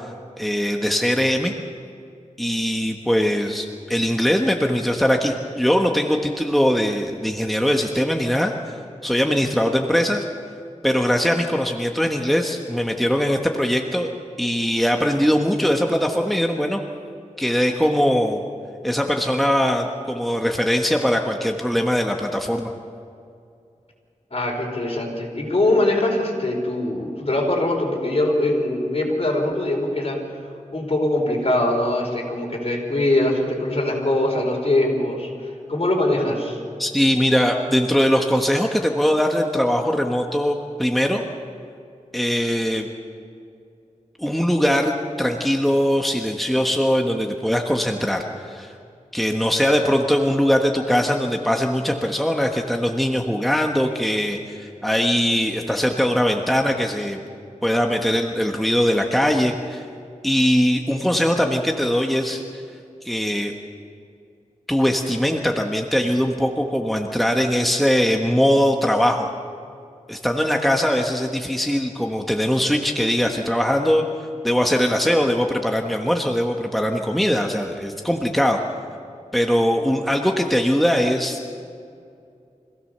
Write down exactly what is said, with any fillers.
eh, de C R M y pues el inglés me permitió estar aquí. Yo no tengo título de, de ingeniero de sistemas ni nada, soy administrador de empresas, pero gracias a mis conocimientos en inglés me metieron en este proyecto y he aprendido mucho de esa plataforma y dijeron, bueno, quedé como esa persona como referencia para cualquier problema de la plataforma. Ah, qué interesante. ¿Y cómo manejas este, tu, tu trabajo remoto? Porque yo en mi época de remoto, digamos que era un poco complicado, ¿no? Este, como que te descuidas, te cruzan las cosas, los tiempos. ¿Cómo lo manejas? Sí, mira, dentro de los consejos que te puedo dar del trabajo remoto, primero, eh, un lugar tranquilo, silencioso, en donde te puedas concentrar. Que no sea de pronto en un lugar de tu casa en donde pasen muchas personas, que están los niños jugando, que ahí está cerca de una ventana que se pueda meter el, el ruido de la calle. Y un consejo también que te doy es que tu vestimenta también te ayude un poco como a entrar en ese modo trabajo. Estando en la casa a veces es difícil como tener un switch que diga, estoy trabajando, debo hacer el aseo, debo preparar mi almuerzo, debo preparar mi comida. O sea, es complicado. Pero un- algo que te ayuda es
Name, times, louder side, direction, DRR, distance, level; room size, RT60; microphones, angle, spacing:
voice 1, 0.4-1.5 2.4-8.8 9.0-10.2 10.8-14.1 14.4-16.8 17.4-18.4 18.8-22.7 36.8-41.2 42.1-42.9 44.2-48.7 49.1-57.2 57.6-59.9 60.2-62.6 63.0-63.5 64.7-69.3 70.1-74.0 74.4-78.6 79.3-81.5, equal, ahead, 2 dB, 1.4 m, -21 dB
voice 2, 24.3-30.2 30.7-35.3 35.7-36.6, left 1 dB, 50° left, 0 dB, 4.7 m, -22 dB
25.5 x 16.5 x 6.8 m, 2.5 s
wide cardioid pair, 60°, 13 cm